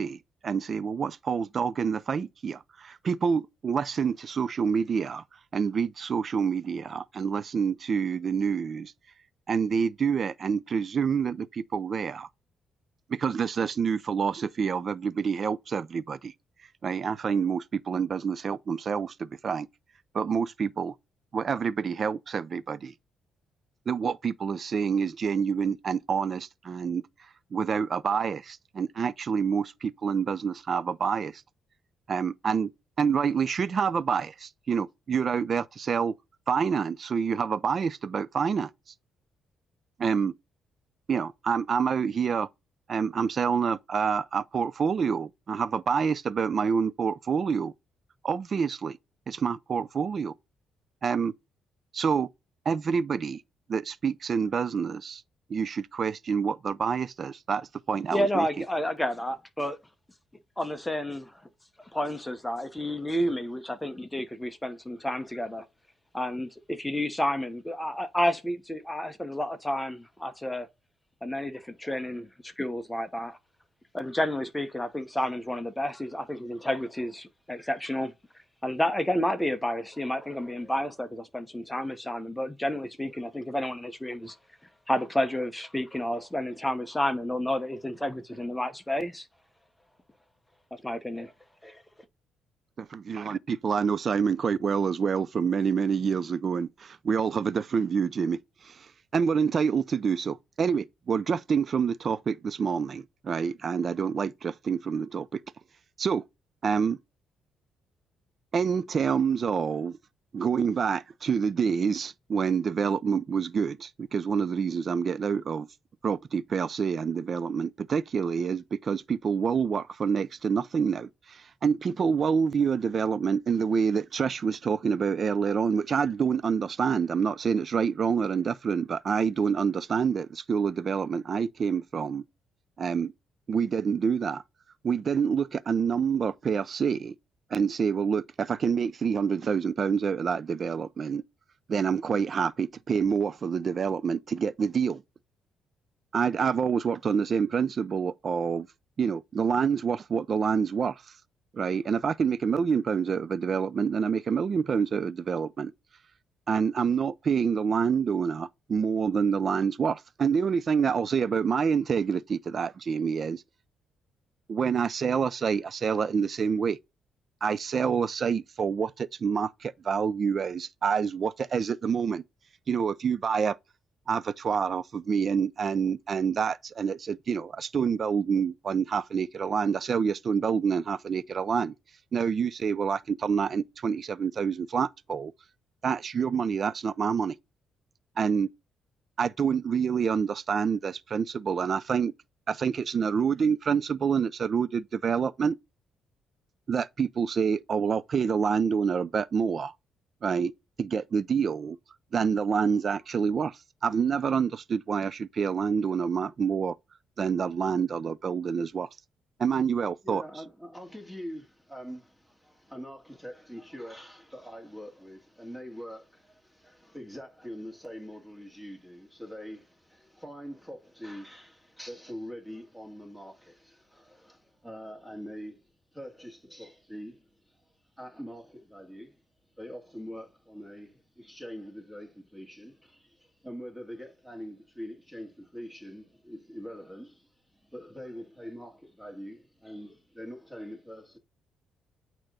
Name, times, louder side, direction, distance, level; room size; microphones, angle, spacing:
voice 1, 0.0-5.2 5.5-8.9 9.5-12.3 13.1-16.3 16.8-19.7 20.1-20.9 21.3-22.9 23.9-27.0 27.5-31.4 32.1-32.7 33.0-36.2 36.5-38.7 40.0-40.3 41.1-42.5 42.9-47.7 48.2-49.0 49.3-50.3 51.0-51.3 51.9-52.3 52.7-53.4 53.7-55.2 55.5-58.5 92.8-105.4 106.0-106.2 106.6-107.0 108.5-110.0 110.3-115.7 116.0-132.2 132.8-133.1 133.5-134.4 134.8-137.1 137.5-141.2 141.7-145.0 146.1-148.7 149.0-151.0 151.5-155.7 156.5-163.4 164.5-166.8 167.4-172.2 172.7-173.6 174.1-181.7 182.1-185.3 185.8-187.4 188.2-188.5 189.2-192.1 192.5-195.6 196.7-199.7 200.2-200.5 200.8-201.8 202.1-206.7 207.2-208.9 209.4-210.2, right 6 dB, 45° right, 0.4 m, -27 dB
voice 2, 58.1-59.8 60.6-61.4 61.9-65.7 66.1-70.7 71.2-73.4 73.9-78.1 78.6-84.3 84.9-89.3 90.8-91.3 91.6-91.8, left 1 dB, 10° left, 0.9 m, -30 dB
voice 3, 210.0-225.6 225.9-227.6 228.0-229.2 229.6-241.2, equal, 5° right, 2.3 m, -44 dB
8.7 x 3.0 x 3.8 m
cardioid pair, 90°, 0 cm